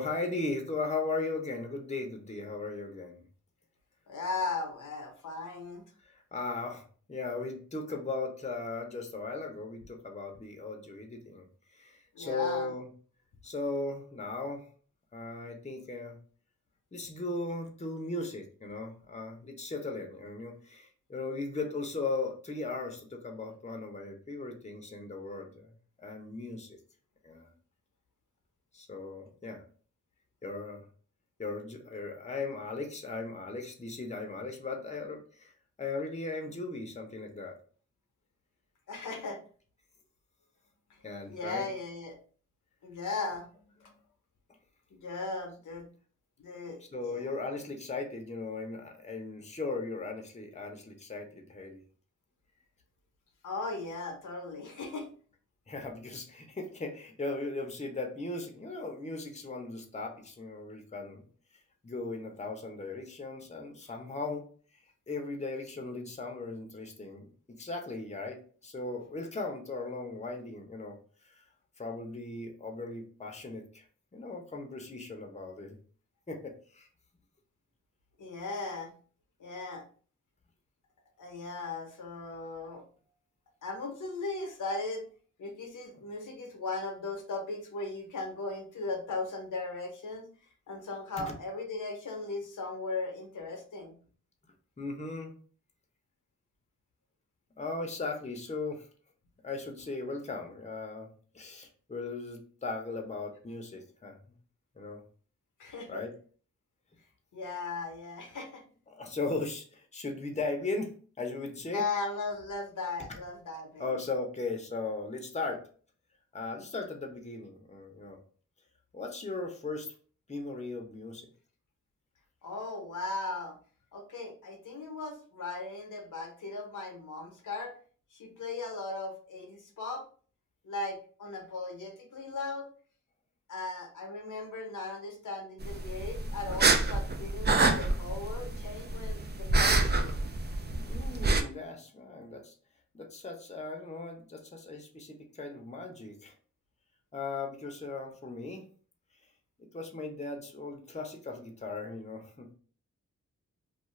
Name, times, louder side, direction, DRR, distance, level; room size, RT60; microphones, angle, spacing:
voice 1, 0.0-3.2 6.0-12.9 13.4-14.7 15.1-16.2 16.9-25.7 26.0-26.8 27.2-27.5 28.7-29.6 30.4-30.8 31.4-35.5 35.8-37.6 41.0-41.7 46.9-51.8 55.7-61.3 61.8-64.5 65.1-71.0 71.2-71.4 71.8-73.8 74.1-75.8 76.3-76.9 91.2-91.3 94.8-95.3 97.6-98.9 99.4-101.1 101.3-104.2 104.8-105.0 105.9-106.1 108.9-111.8 113.8-115.6 116.3-118.2 118.9-119.9 120.3-121.3 140.8-142.5 142.9-146.3 147.1-148.6 149.6-152.5, left 3 dB, 20° left, 3 dB, 0.7 m, -37 dB
voice 2, 4.1-5.8 12.1-12.7 38.9-39.4 40.9-42.2 42.8-44.0 44.9-45.9 46.4-46.8 47.0-47.3 53.4-55.1 78.2-78.9 79.4-79.8 81.2-82.8 83.6-85.0 85.4-90.3 90.7-94.0 105.6-106.0 107.3-108.6 111.7-113.9 122.4-123.6 123.9-127.8 128.1-130.1 130.6-132.7 133.5-140.1, left 3 dB, 75° left, 3 dB, 0.7 m, -37 dB
sound 1, 135.6-141.4, right 2 dB, 35° right, 0.5 m, -28 dB
2.4 x 2.4 x 3.1 m, 0.42 s
cardioid pair, 50°, 31 cm